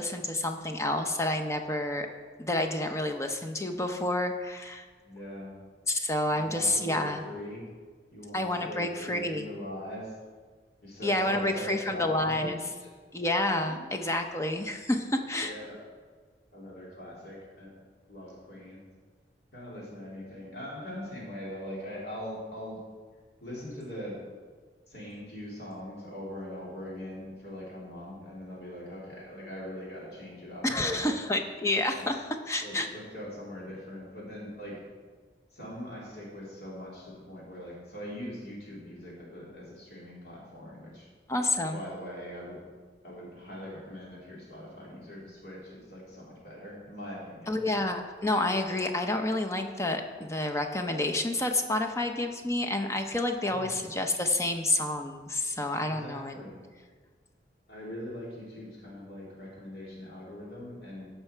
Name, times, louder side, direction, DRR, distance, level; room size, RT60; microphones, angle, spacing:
voice 1, 0.0-2.1 2.4-4.9 5.9-7.2 8.3-9.5 11.0-12.6 13.1-15.5 30.6-32.2 32.5-32.9 41.3-41.8 47.5-56.4, left 1 dB, 15° left, 5 dB, 0.6 m, -29 dB
voice 2, 5.0-5.5 6.3-7.6 8.1-10.2 10.8-12.1 12.4-12.9 13.6-13.8 15.4-15.8 16.5-17.7 18.1-18.8 19.5-22.8 23.4-24.2 24.9-31.1 31.9-32.0 32.6-34.8 35.5-41.1 41.7-42.6 43.0-47.6 53.5-53.8 55.9-56.6 57.7-61.1, equal, 60° left, -5 dB, 2.9 m, -42 dB
16.0 x 5.7 x 4.5 m, 1.5 s
head